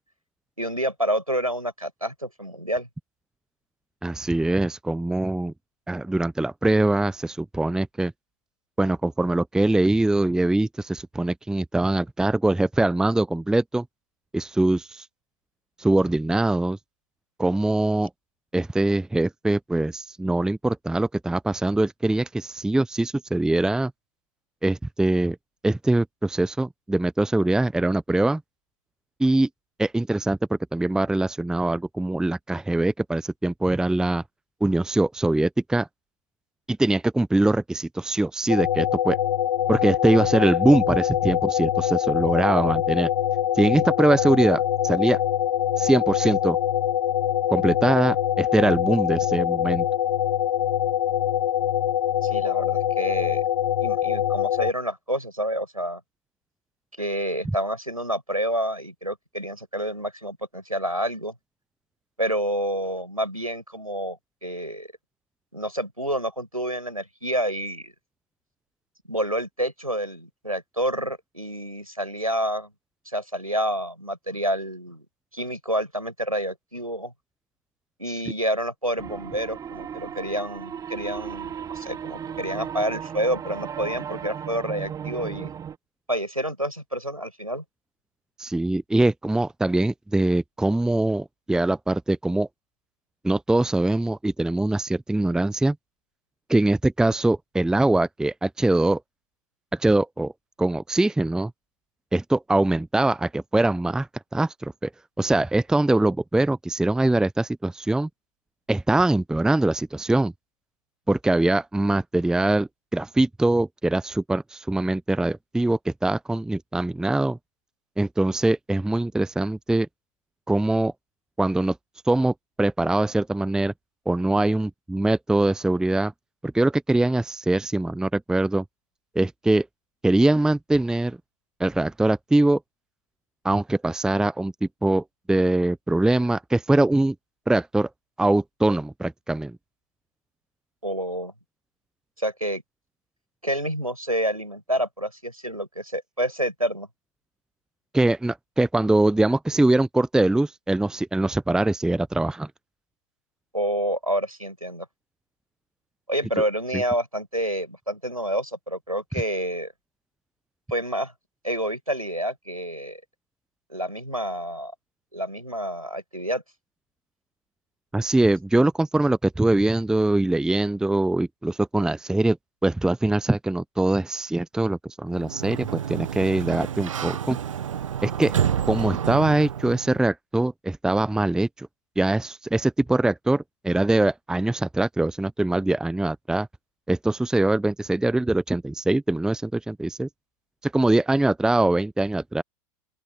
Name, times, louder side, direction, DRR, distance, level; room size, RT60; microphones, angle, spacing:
voice 1, 0.6-2.9 52.2-53.4 53.8-56.0 57.0-61.3 62.2-64.9 65.5-67.9 69.1-72.7 73.1-75.1 75.3-77.1 78.0-85.5 86.1-87.6 140.8-141.3 142.2-142.6 143.4-146.9 153.5-154.9 156.1-159.7 160.7-161.1 161.4-163.0 163.7-164.7 165.1-166.4, equal, 90° right, 6.1 m, -28 dB
voice 2, 4.0-5.5 5.9-8.1 8.8-13.8 14.3-15.1 15.8-16.8 17.4-18.1 18.5-23.9 24.6-25.4 25.6-28.4 29.2-29.5 29.8-34.2 34.6-35.9 36.7-39.2 39.7-43.1 43.5-45.2 45.8-46.6 47.5-49.8 88.4-92.5 93.2-95.8 96.5-99.0 99.7-100.3 100.6-101.5 102.1-104.1 104.3-104.9 105.2-108.1 108.7-110.3 111.1-117.4 118.0-119.9 120.5-120.9 121.4-121.8 122.1-123.7 124.1-126.1 126.4-128.6 129.1-129.7 130.0-131.2 131.6-132.6 133.4-137.1 137.5-137.9 138.2-139.6 147.9-152.5 156.7-156.8 167.9-172.4 172.6-177.4 178.0-178.3 178.7-181.7 182.0-186.5 186.9-190.1 190.6-192.4, right 2 dB, 5° right, 0.9 m, -22 dB
sound 1, 38.5-54.7, left 11 dB, 60° left, 0.9 m, -24 dB
sound 2, 79.0-85.8, right 8 dB, 20° right, 2.9 m, -35 dB
Sliding door, 175.1-180.0, right 9 dB, 65° right, 1.5 m, -29 dB
open air
figure-of-eight pair, 95°, 18 cm